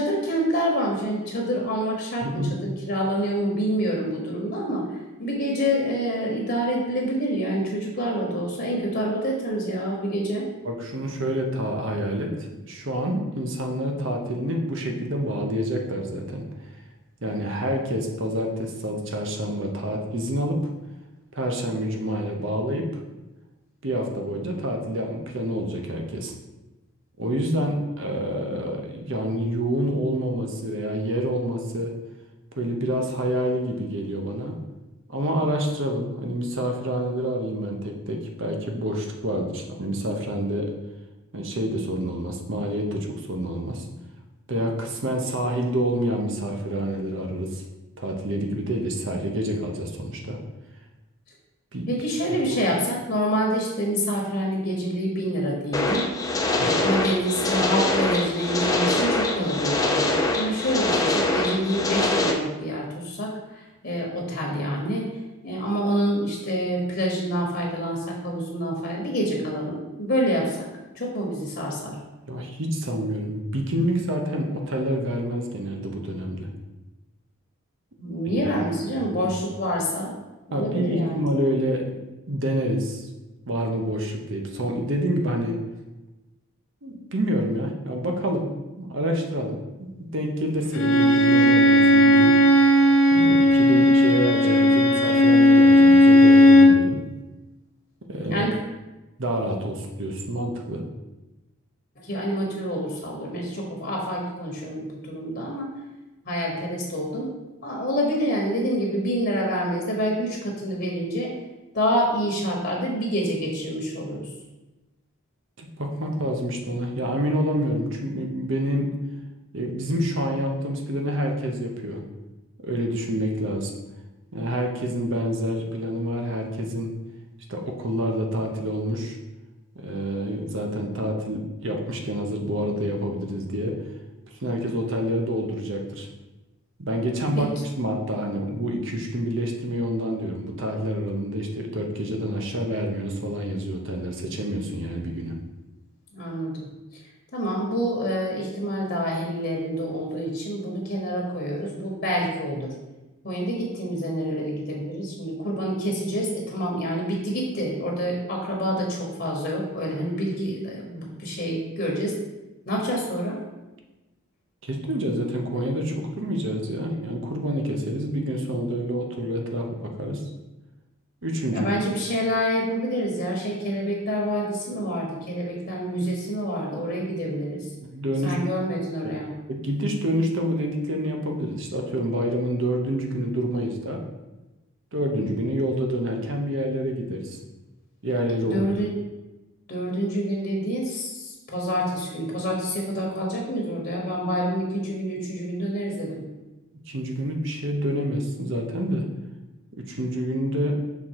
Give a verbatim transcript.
Çadır kentler varmış. Yani çadır almak şart mı? Çadır kiralanıyor mu bilmiyorum bu durumda ama bir gece e, idare edilebilir yani çocuklarla da olsa en kötü arabada yatarız ya bir gece. Bak şunu şöyle ta hayal et. Şu an insanların tatilini bu şekilde bağlayacaklar zaten. Yani herkes pazartesi, salı, çarşamba tatil izin alıp perşembe, cumaya bağlayıp bir hafta boyunca tatil yapma planı olacak herkesin. O yüzden eee, yani yoğun olmaması veya yer olması böyle biraz hayali gibi geliyor bana. Ama araştıralım. Hani misafirhaneleri arayayım ben tek tek. Belki boşluk vardır. Hani misafirhanede yani şey de sorun olmaz. Maliyet de çok sorun olmaz. Veya kısmen sahilde olmayan misafirhaneleri ararız. Tatil yeri gibi değil de sahilde gece kalacağız sonuçta. Bir, Peki şöyle bir şey yapsak. Normalde işte misafirhane geceliği bin lira diyelim. Ödelisini halk ödeliği Ama şöyle bir şey. Geceliği beş liralık bir yer tutsak. E, otel yani. E, ama onun işte plajından faydalansak, havuzundan faydalansak bir gece kalalım. Böyle yapsak. Çok mu bizi sarsar? ya hiç sanmıyorum. Bir günlük zaten oteller vermez genelde bu dönemde. Niye vermesin canım? Boşluk varsa Ha, bir olabilir yani. ihtimal öyle deneriz. Var mı boşluk deyip. Son, dediğim gibi hani bilmiyorum ya. Ya bakalım. Araştıralım. Denk gelirse de iyi olur. Hani iki bin kişiye vereceğimize misafirhaneye vereceğimize dört bin verelim. Yani Ee, daha rahat olsun diyorsun. Mantıklı. ki animatör olursa olur. Mesela çok afaki konuşuyorum bu durumda ama hayalperest oldum. Aa, Olabilir yani dediğim gibi bin lira vermeyiz de belki üç katını verince daha iyi şartlarda bir gece geçirmiş oluruz. Bakmak lazım işte ona. Ya emin olamıyorum çünkü benim e, bizim şu an yaptığımız planı herkes yapıyor. Öyle düşünmek lazım. Yani herkesin benzer planı var. Herkesin işte okullarda tatil olmuş. Ee, zaten tatil yapmışken hazır bu arada yapabiliriz diye. Bütün herkes otelleri dolduracaktır. Ben geçen Peki. bakmıştım hatta hani bu iki üç gün birleştirmeyi ondan diyorum. Bu tarihler aralığında işte dört geceden aşağı vermiyoruz falan yazıyor oteller. Seçemiyorsun yani bir günü. Anladım. Tamam bu e, ihtimal dahillerinde olduğu için bunu kenara koyuyoruz. Bu belki olur. O yönde gittiğimizde nerelere gidebiliriz? Şimdi kurbanı keseceğiz. E tamam yani bitti gitti. Orada akraba da çok fazla yok. Öyle hani bilgi bir şey göreceğiz. Ne yapacağız sonra? Geri döneceğiz zaten Konya'da çok durmayacağız ya. Yani kurbanı keseriz. Bir gün sonra da öyle oturur etrafa bakarız. Üçüncü Ya gün. bence bir şeyler yapabiliriz ya. Şey Kelebekler Vadisi mi vardı? Kelebekler Müzesi mi vardı? Oraya gidebiliriz. Dönüş Sen görmedin oraya. Gidiş dönüşte bu dediklerini yapabiliriz. İşte atıyorum bayramın dördüncü günü durmayız da. Dördüncü günü yolda dönerken bir yerlere gideriz. Yerleri olur. Dördü, dördüncü gün dediğiniz pazartesi günü. Pazartesiye kadar kalacak mıyız orada ya? Ben bayramın ikinci günü, üçüncü gün döneriz dedim. İkinci günü bir şeye dönemezsin zaten de. Üçüncü günde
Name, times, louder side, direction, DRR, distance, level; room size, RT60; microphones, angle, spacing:
voice 1, 0.0-10.4 51.9-56.1 56.6-65.1 65.4-70.6 70.9-72.0 78.0-80.1 80.5-81.2 98.3-98.6 102.0-105.7 106.2-107.3 107.6-111.3 111.7-114.3 137.3-137.4 146.1-146.7 147.3-152.7 153.2-162.1 162.7-163.4 171.5-177.7 178.2-179.3 188.4-188.9 189.7-196.2, equal, 45° left, -2 dB, 1.1 m, -27 dB
voice 2, 2.2-2.5 10.6-12.4 12.7-16.5 17.2-20.7 21.3-22.9 23.8-26.3 27.2-31.9 32.6-34.6 35.1-40.7 41.3-43.9 44.5-47.6 48.0-50.4 51.7-51.9 52.5-52.6 56.6-56.7 72.3-76.5 78.3-78.5 78.9-79.3 80.5-81.8 82.3-83.1 83.5-85.6 86.8-88.5 88.8-92.4 93.1-97.0 98.1-98.4 99.2-100.8 115.6-118.9 119.5-122.0 122.6-123.7 124.3-126.9 127.5-129.2 129.7-133.8 134.4-136.1 136.8-137.5 137.8-145.3 164.6-170.2 171.2-171.7 177.9-178.4 179.5-184.0 184.9-187.4 188.0-188.7 196.9-199.0 199.9-200.8, equal, 60° right, 3 dB, 0.8 m, -27 dB
sound 1, 55.7-62.3, left 2 dB, 15° left, 0.5 m, -24 dB
Bowed string instrument, 90.7-96.8, left 1 dB, 65° left, 0.7 m, -15 dB
5.9 x 3.8 x 4.6 m, 1.1 s
head